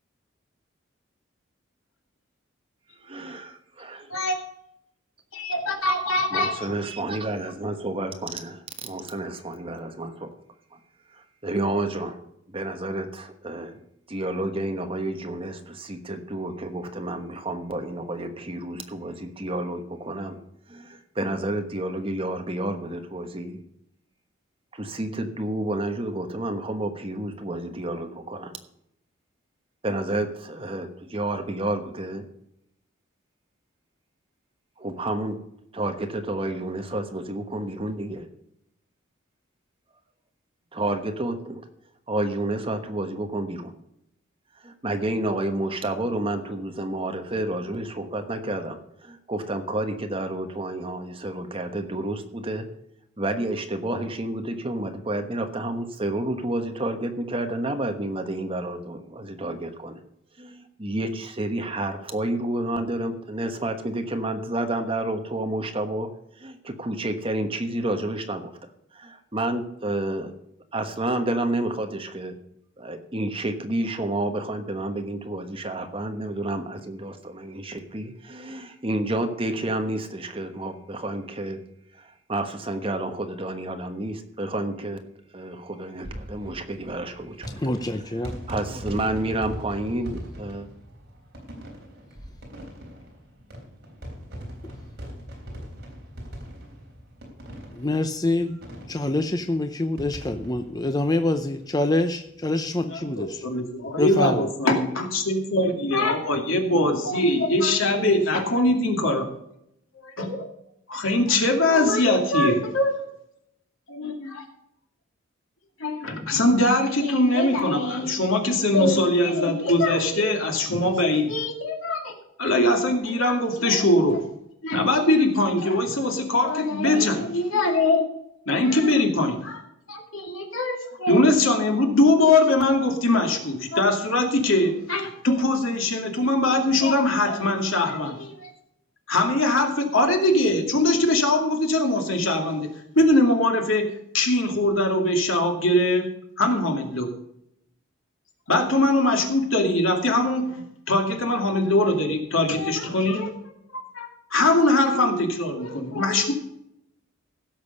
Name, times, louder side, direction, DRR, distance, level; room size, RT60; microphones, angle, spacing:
voice 1, 2.9-4.1 6.3-10.3 10.7-10.8 11.1-12.2 12.5-13.8 14.1-20.4 20.7-23.6 24.7-28.5 29.8-32.3 34.8-35.4 35.7-38.3 40.7-41.7 42.1-43.7 44.6-52.7 53.2-60.0 60.4-66.1 66.4-68.5 68.9-70.3 70.7-72.4 72.8-81.6 81.9-85.0 85.3-87.7 88.2-90.7, right 1 dB, 25° right, 6 dB, 1.2 m, -30 dB
voice 2, 5.3-6.5 103.1-109.3 110.0-110.4 110.9-113.0 113.9-114.4 115.8-122.1 122.4-124.2 124.6-128.1 128.5-129.6 129.9-138.5 139.1-142.7 143.0-143.9 144.1-146.1 146.4-147.1 148.5-153.3 153.7-156.3, left 2 dB, 85° left, 3 dB, 2.4 m, -22 dB
sound 1, 85.9-101.9 102.3-102.4 102.5-102.6 103.9-104.2, equal, 55° right, 3.5 m, -41 dB
voice 3, 87.5-88.3 97.7-98.6 98.9-103.5 104.0-104.5, left 2 dB, 20° left, 7 dB, 0.6 m, -25 dB
16.0 x 6.8 x 5.4 m, 0.76 s
head